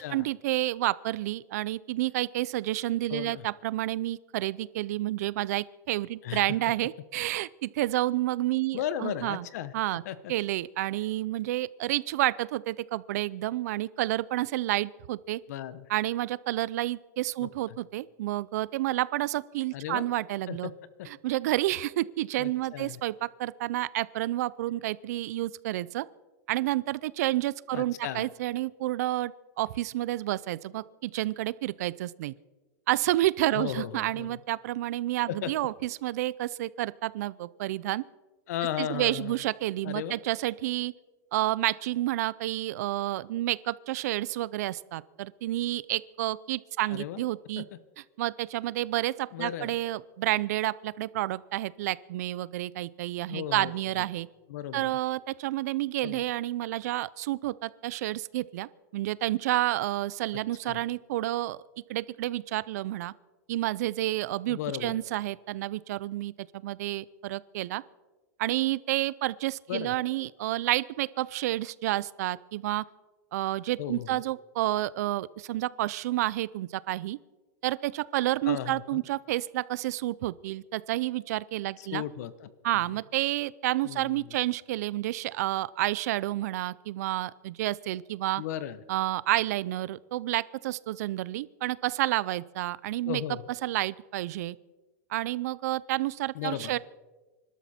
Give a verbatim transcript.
पण अच्छा. तिथे वापरली आणि तिने काही-काही सजेशन हो दिलेले आहेत, ना. त्याप्रमाणे मी खरेदी केली. म्हणजे माझा एक फेव्हरेट ब्रँड आहे. तिथे जाऊन मग मी बरं, बरं. हां, अच्छा. हां, केले आणि म्हणजे रिच वाटत होते ते कपडे एकदम आणि कलर पण असे लाईट होते बरं. आणि माझ्या कलरला इतके सूट होत होते. मग अ, ते मला पण असं फील अरे छान वाह! वाटायला लागलं. म्हणजे घरी किचनमध्ये अच्छा. स्वयंपाक करताना ॲप्रॉन वापरून काहीतरी यूज करायचं आणि नंतर ते चेंजच करून अच्छा. टाकायचे आणि पूर्ण ऑफिसमध्येच बसायचं. मग किचनकडे फिरकायचंच नाही. असं मी हो, हो, ठरवलं हो. आणि मग बरोबर. त्याप्रमाणे मी अगदी ऑफिसमध्ये कसे करतात ना प परिधान, हां, तशीच हां, वेशभूषा केली. हां. मग अरे वाह! त्याच्यासाठी अ, मॅचिंग म्हणा काही अ, मेकअपच्या शेड्स वगैरे असतात. तर तिने एक अ, किट अरे सांगितली वाह! होती. मग त्याच्यामध्ये बरेच आपल्याकडे बरं. ब्रँडेड आपल्याकडे प्रॉडक्ट आहेत. Lakme वगैरे काही-काही हो, आहे, हो, हो, Garnier हो. आहे. तर बरोबर आहे. अ, त्याच्यामध्ये मी गेले हो. आणि मला ज्या सूट होतात त्या शेड्स घेतल्या. म्हणजे त्यांच्या अ, सल्ल्यानुसार अच्छा. आणि थोडं इकडे-तिकडे विचारलं म्हणा, की माझे जे अ, बरोबर आहे. ब्युटिशियन्स आहेत त्यांना विचारून मी त्याच्यामध्ये फरक केला आणि ते पर्चेस केलं बरं. आणि अ, लाईट मेकअप शेड्स ज्या असतात किंवा अ, जे हो, हो, तुमचा हो. जो क अ, समजा कॉस्ट्यूम आहे तुमचा काही, तर त्याच्या हां, कलरनुसार हां, हां. तुमच्या फेसला कसे सूट होतील त्याचाही विचार केला गेला. सूट होतात. हां, मग ते त्यानुसार मी हं. चेंज केले म्हणजे श अ, आय शॅडो म्हणा किंवा जे असेल किंवा बरं. अ, आयलाइनर तो ब्लॅकच असतो जनरली, पण कसा लावायचा आणि हो, मेकअप हो. कसा लाईट पाहिजे आणि मग अ, त्यानुसार त्या बरोबर शेड आहे.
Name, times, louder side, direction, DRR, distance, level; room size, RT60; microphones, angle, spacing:
voice 1, 0.0-9.5 9.7-10.0 10.3-15.4 15.9-20.7 21.1-26.1 26.5-32.3 32.9-38.0 38.8-40.9 41.3-47.6 48.2-54.3 54.7-61.6 61.9-63.1 63.5-67.8 68.4-72.8 73.3-77.2 77.6-82.0 82.6-88.4 88.9-93.2 93.6-94.6 95.1-96.8, right 16 dB, 65° right, 20 dB, 0.5 m, -30 dB
voice 2, 3.1-3.5 6.2-6.4 8.7-10.3 15.5-15.9 17.4-17.8 19.7-20.1 20.5-20.7 21.0-21.1 22.4-23.0 27.7-28.3 33.5-34.4 35.3-35.5 38.5-39.4 39.8-40.1 46.9-47.3 47.6-47.8 49.3-49.7 53.3-54.0 54.5-55.0 56.0-56.2 60.6-60.8 64.5-65.0 69.7-69.9 73.8-74.2 78.5-79.0 81.8-82.5 83.8-84.4 88.4-88.8 93.0-93.4 96.3-96.8, left 11 dB, 65° left, 15 dB, 1.0 m, -36 dB
25.5 x 12.5 x 4.3 m, 1.2 s
supercardioid pair, 165°, 9 cm